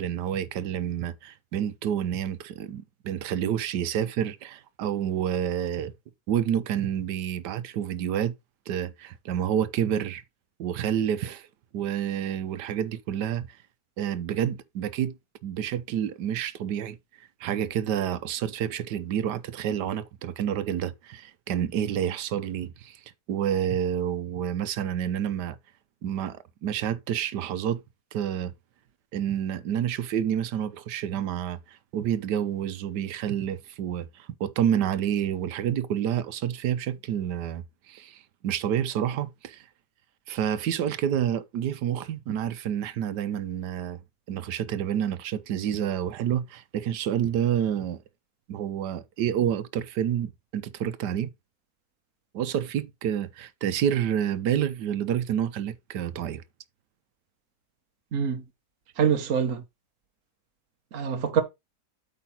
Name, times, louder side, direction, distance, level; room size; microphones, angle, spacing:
voice 1, 0.0-5.9 6.3-8.3 8.7-10.2 10.6-11.5 11.7-13.5 14.0-15.2 15.4-17.0 17.4-23.0 23.3-25.6 26.0-27.8 28.1-28.5 29.1-31.6 31.9-39.6 40.3-44.0 44.3-48.0 48.5-51.3 52.3-56.4, right 9 dB, 75° right, 1.4 m, -29 dB
voice 2, 58.1-58.4 59.0-59.6 60.9-61.4, right 7 dB, 50° right, 1.3 m, -25 dB
8.6 x 3.7 x 5.7 m
omnidirectional pair, 1.9 m